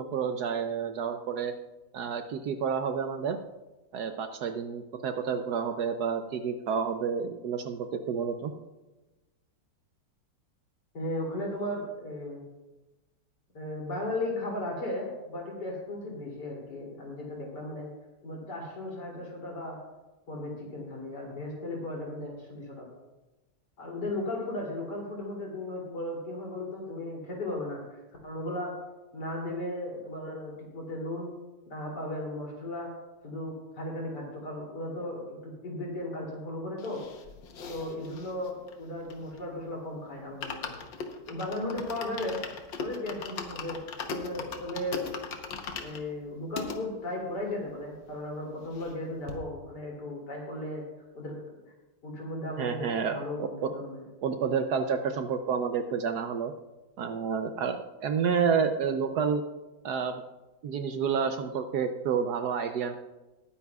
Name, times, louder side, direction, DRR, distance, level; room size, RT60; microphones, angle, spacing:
voice 1, 0.0-1.5 1.9-3.4 3.9-8.5 52.6-53.7 54.2-56.5 57.0-59.4 59.8-60.2 60.6-62.9, right 6 dB, 65° right, 7 dB, 1.1 m, -29 dB
voice 2, 10.9-12.4 13.5-17.9 18.2-19.8 20.3-22.9 23.8-28.7 29.1-31.3 31.7-32.9 33.2-37.0 37.7-40.7 41.3-42.4 42.8-43.8 44.1-45.1 45.8-50.8 51.1-51.6 52.0-52.8 53.1-54.0, left 1 dB, 60° left, -2 dB, 3.6 m, -36 dB
sound 1, 36.8-39.6 39.9-40.0 40.2-46.8 47.4-47.5 47.6-47.7 48.0-49.0 49.3-49.4, left 5 dB, 75° left, 1.8 m, -39 dB
20.0 x 9.9 x 2.4 m, 1.1 s
omnidirectional pair, 2.0 m